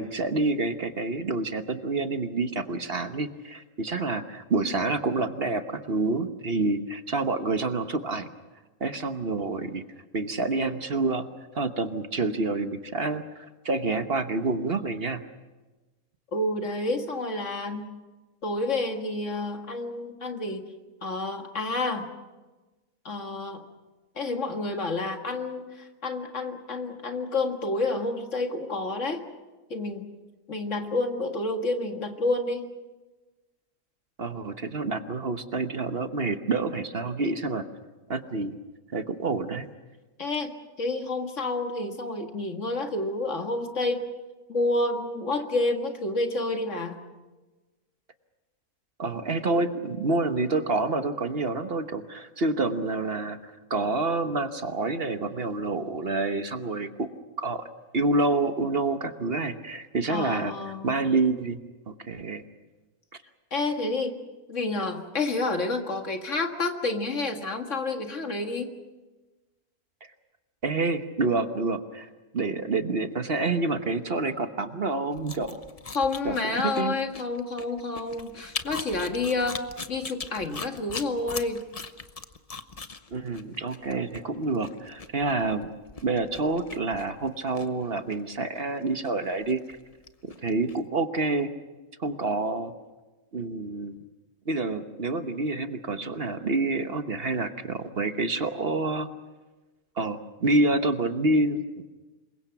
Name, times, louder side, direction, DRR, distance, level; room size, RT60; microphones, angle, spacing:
voice 1, 0.0-8.3 8.8-9.8 10.1-11.3 11.5-15.2 34.2-37.6 38.1-38.6 38.9-39.7 49.0-57.1 57.4-57.6 57.9-60.5 60.8-61.6 61.9-62.4 70.0-70.1 70.6-75.6 76.2-76.4 76.6-77.0 83.1-85.7 86.0-89.6 90.2-91.5 92.0-92.7 93.3-93.9 94.5-99.1 100.0-101.9, right 3 dB, 45° right, 8 dB, 1.2 m, -28 dB
voice 2, 16.3-17.9 18.4-20.6 21.0-22.1 23.0-23.7 24.2-29.2 29.7-30.0 30.5-32.7 40.2-44.1 44.5-47.0 60.1-61.0 63.5-64.2 64.5-68.7 75.9-79.6 79.9-81.6, left 2 dB, 55° left, 5 dB, 2.2 m, -29 dB
sound 1, 75.1-90.8, left 4 dB, 30° left, 0.8 m, -40 dB
27.5 x 23.0 x 6.0 m, 1.2 s
omnidirectional pair, 1.6 m